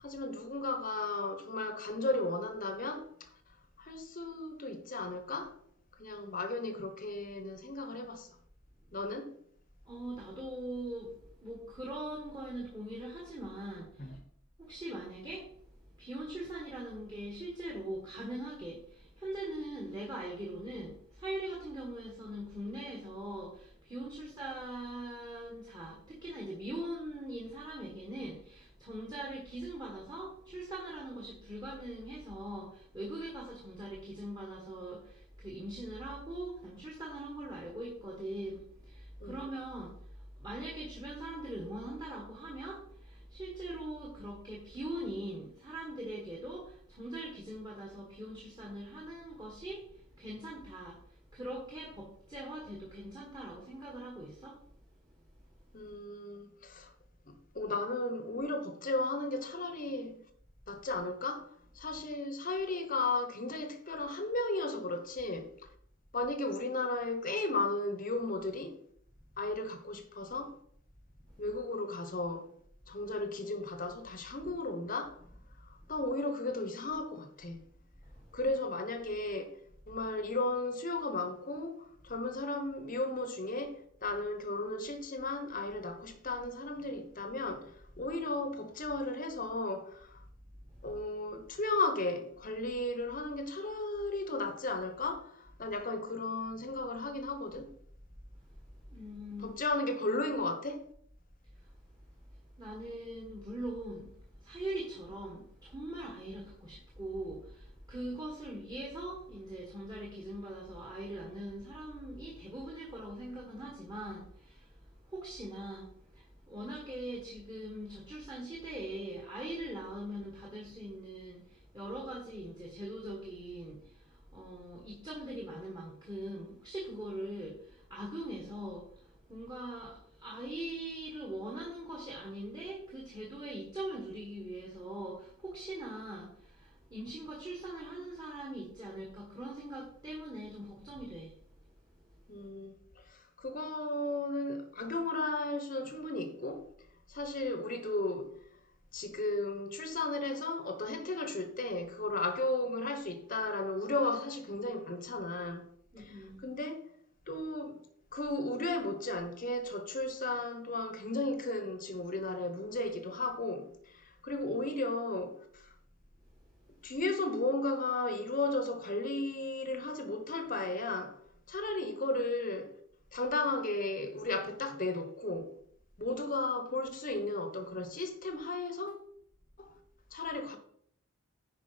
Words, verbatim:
하지만 누군가가 정말 간절히 원한다면 할 수도 있지 않을까? 그냥 막연히 그렇게는 생각을 해봤어. 너는? 어, 나도 뭐 그런 거에는 동의를 하지만 음. 혹시 만약에 비혼 출산이라는 게 실제로 가능하게, 현재는 내가 알기로는 사유리 같은 경우에서는 국내에서 비혼 출산자, 특히나 이제 미혼인 사람에게는 정자를 기증받아서 출산을 하는 것이 불가능해서 외국에 가서 정자를 기증받아서 그 임신을 하고 그다음 출산을 한 걸로 알고 있거든. 음. 그러면 만약에 주변 사람들이 응원한다라고 하면 실제로 그렇게 비혼인 사람들에게도 정자를 기증받아서 비혼 출산을 하는 것이 괜찮다. 그렇게 법제화돼도 괜찮다라고 생각을 하고 있어? 음, 어, 나는 오히려 법제화하는 게 차라리 낫지 않을까? 사실 사유리가 굉장히 특별한 한 명이어서 그렇지, 만약에 우리나라에 꽤 많은 미혼모들이 아이를 갖고 싶어서 외국으로 가서 정자를 기증받아서 다시 한국으로 온다? 난 오히려 그게 더 이상할 것 같아. 그래서 만약에 정말 이런 수요가 많고 젊은 사람 미혼모 중에 나는 결혼은 싫지만 아이를 낳고 싶다 하는 사람들이 있다면 오히려 법제화를 해서 어, 투명하게 관리를 하는 게 차라리 더 낫지 않을까? 난 약간 그런 생각을 하긴 하거든. 음... 법제화하는 게 별로인 것 같아? 나는 물론 사유리처럼 정말 아이를 갖고 싶고 그것을 위해서 이제 정자를 기증받아서 아이를 낳는 사람이 대부분일 거라고 생각은 하지만, 혹시나 워낙에 지금 저출산 시대에 아이를 낳으면 받을 수 있는 여러 가지 이제 제도적인 어, 이점들이 많은 만큼 혹시 그거를 악용해서 뭔가 아이를 원하는 것이 아닌데 그 제도의 이점을 누리기 위해서 혹시나 임신과 출산을 하는 사람이 있지 않을까, 그런 생각 때문에 좀 걱정이 돼. 음, 그거는 악용을 할 수는 충분히 있고, 사실 우리도 지금 출산을 해서 어떤 혜택을 줄 때 그거를 악용을 할 수 있다라는 우려가 사실 굉장히 많잖아. 음. 근데 또 그 우려에 못지않게 저출산 또한 굉장히 큰 지금 우리나라의 문제이기도 하고, 그리고 오히려 뒤에서 무언가가 이루어져서 관리를 하지 못할 바에야 차라리 이거를 당당하게 우리 앞에 딱 내놓고 모두가 볼 수 있는 어떤 그런 시스템 하에서 차라리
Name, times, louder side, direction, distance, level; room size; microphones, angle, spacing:
voice 1, 0.0-3.3 3.8-5.5 6.0-8.3 8.9-9.3 14.0-14.1 39.2-39.4 55.7-56.9 57.3-60.2 60.7-61.5 61.7-65.5 66.1-68.8 69.4-70.6 71.4-72.5 72.9-75.2 75.6-77.6 78.3-79.5 79.9-87.7 88.0-90.2 90.8-97.7 99.4-100.8 142.3-142.7 143.1-146.6 147.1-148.3 148.9-155.7 156.0-156.9 157.3-157.8 158.1-165.7 166.8-171.2 171.5-172.7 173.1-175.5 176.0-179.0 179.6-179.7 180.1-180.6, left 2 dB, 40° left, 1.1 m, -35 dB
voice 2, 9.8-14.2 14.6-15.5 16.0-54.6 78.0-78.4 90.7-90.8 98.9-99.6 101.6-101.7 102.6-141.4 155.9-156.5, right 1 dB, 20° right, 1.7 m, -42 dB
9.8 x 5.0 x 5.1 m
head